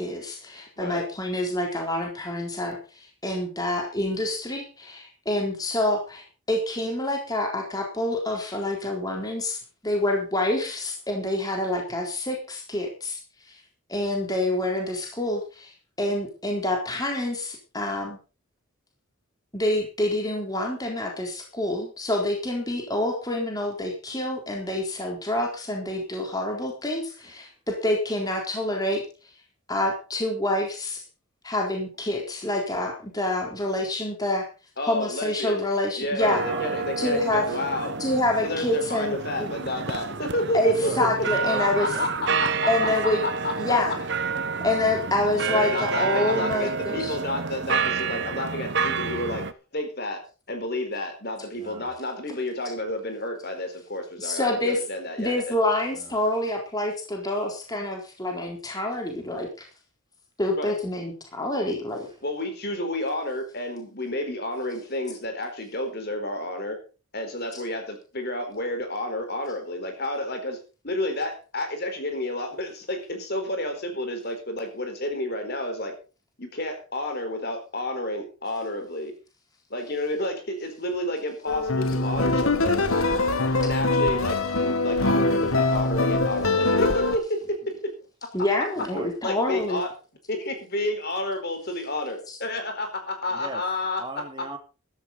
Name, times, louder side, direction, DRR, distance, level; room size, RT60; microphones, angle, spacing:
voice 1, 0.0-9.6 9.8-13.2 13.5-13.6 13.9-18.2 19.5-29.0 29.7-31.0 31.4-34.5 34.8-36.4 37.0-37.4 38.0-39.5 40.5-41.9 42.7-43.3 43.6-44.0 44.6-47.2 54.2-54.8 55.2-59.5 60.4-62.1 67.5-67.6 88.3-89.8 92.3-92.4, left 1 dB, 15° left, 1 dB, 3.9 m, -27 dB
voice 2, 34.8-35.6 36.0-38.0 38.4-40.9 41.6-42.1 42.4-42.7 43.4-43.5 45.5-49.4 49.7-50.2 50.5-55.3 60.5-60.7 62.2-66.8 67.1-70.6 70.8-75.9 76.4-79.1 79.7-82.9 83.6-87.6 87.8-87.9 89.2-89.9 90.3-94.0, left 1 dB, 45° left, 6 dB, 4.3 m, -30 dB
sound 1, 36.2-49.5, right 5 dB, 55° right, 1.1 m, -29 dB
voice 3, 36.4-36.8 40.8-42.4 51.6-51.9 56.0-56.2 88.8-89.1 93.3-93.6 94.0-94.6, right 2 dB, 20° right, 5 dB, 2.5 m, -39 dB
sound 2, 81.5-87.2, left 2 dB, 75° left, 1.7 m, -23 dB
16.0 x 13.5 x 4.0 m, 0.33 s
head